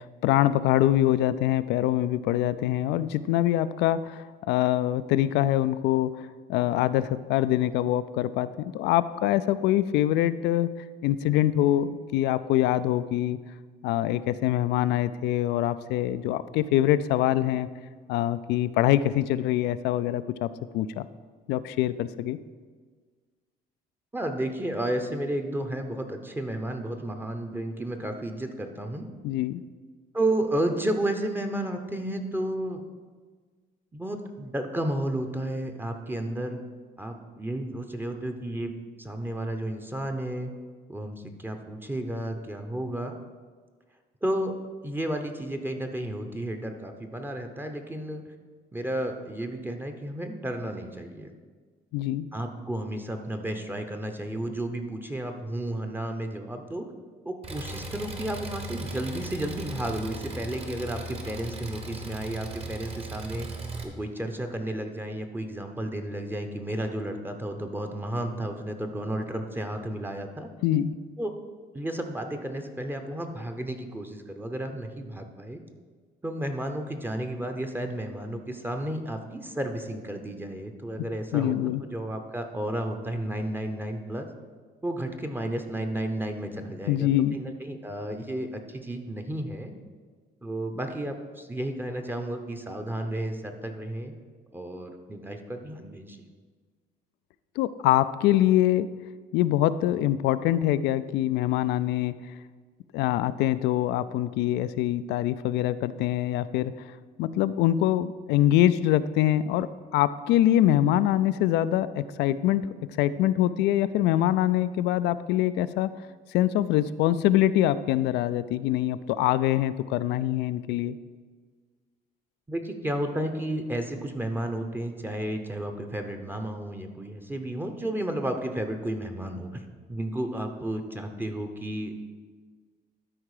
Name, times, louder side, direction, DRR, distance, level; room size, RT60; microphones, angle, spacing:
voice 1, 0.0-10.7 11.0-13.4 13.8-17.7 18.1-20.5 20.7-21.1 21.5-22.4 29.2-29.6 51.9-52.3 70.6-70.9 81.3-81.8 86.9-87.4 97.6-98.9 99.3-102.2 102.9-106.7 107.2-112.7 113.0-115.9 116.3-121.0, left 13 dB, 85° left, 14 dB, 0.4 m, -24 dB
voice 2, 24.1-29.1 30.1-32.8 33.9-36.6 37.0-38.7 39.0-40.5 40.9-43.2 44.2-44.6 44.8-48.2 48.7-51.3 52.3-56.9 57.2-63.5 63.8-70.5 71.2-71.3 71.7-75.6 76.2-84.3 84.8-89.7 90.4-94.1 94.5-96.2 122.5-129.6 129.9-131.9, right 1 dB, 10° right, 5 dB, 0.8 m, -32 dB
Engine, 57.4-63.8, right 2 dB, 35° right, 1.3 m, -37 dB
12.5 x 4.6 x 4.9 m, 1.5 s
cardioid pair, 110°, 17 cm